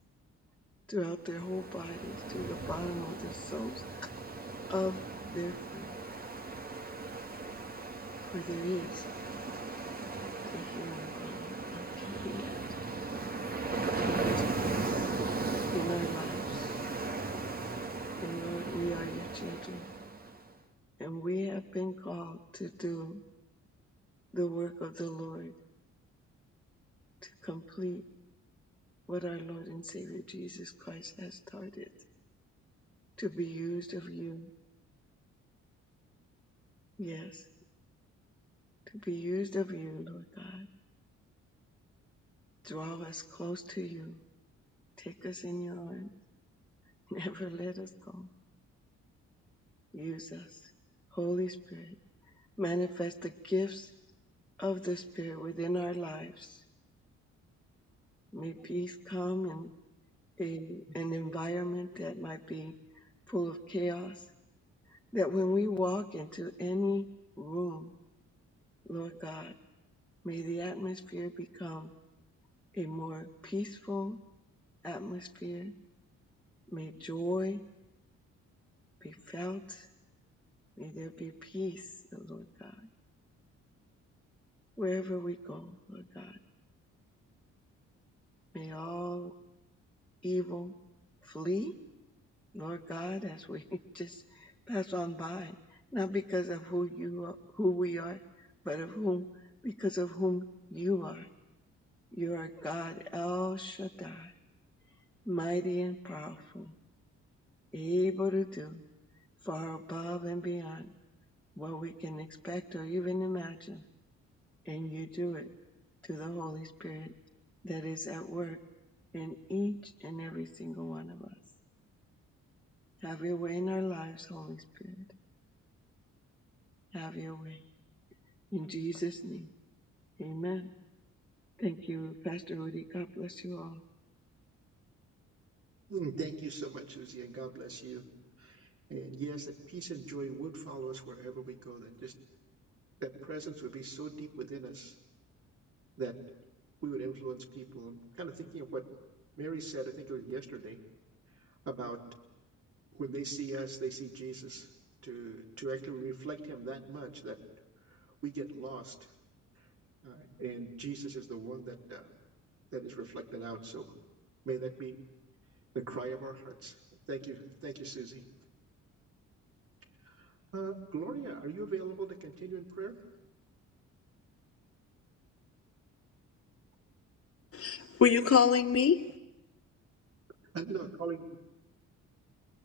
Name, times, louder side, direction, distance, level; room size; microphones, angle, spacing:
voice 1, 0.9-4.1 4.7-5.0 5.3-6.0 8.2-9.1 10.5-12.6 14.0-15.2 15.7-16.9 18.2-19.8 21.0-23.2 24.3-25.5 27.2-28.0 29.1-31.9 33.2-34.5 37.0-37.5 38.9-40.7 42.6-44.2 45.0-46.1 47.1-48.3 49.9-50.7 51.1-51.9 52.6-53.9 54.6-56.6 58.3-59.7 60.4-64.3 64.9-67.0 67.4-67.9 68.9-69.5 70.2-71.9 72.7-74.2 74.8-75.7 76.7-77.6 79.0-79.9 80.8-82.9 84.8-86.4 88.5-89.3 90.2-90.7 91.2-91.7 92.5-100.4 100.7-101.3 102.1-104.3 105.2-106.7 107.7-108.8 109.4-110.9 111.6-113.8 114.6-115.5 116.0-117.1 117.6-118.6 119.1-121.4 123.0-125.1 126.9-127.6 128.5-129.5 130.2-130.7 131.6-133.8, equal, 5° left, 2.0 m, -37 dB
Ocean, 1.3-20.4, right 3 dB, 30° right, 1.9 m, -37 dB
voice 2, 135.9-138.1 138.4-142.1 143.0-145.0 146.0-146.2 146.8-148.8 149.4-150.8 151.7-152.0 152.9-154.7 155.0-157.4 158.2-159.0 159.6-159.7 160.0-162.1 162.7-163.9 164.4-165.0 165.7-166.8 167.1-168.2 170.0-173.0 180.5-181.4, right 4 dB, 50° right, 4.3 m, -40 dB
voice 3, 177.5-179.0, left 7 dB, 50° left, 2.4 m, -24 dB
28.5 x 21.5 x 9.2 m
cardioid pair, 90°, 30 cm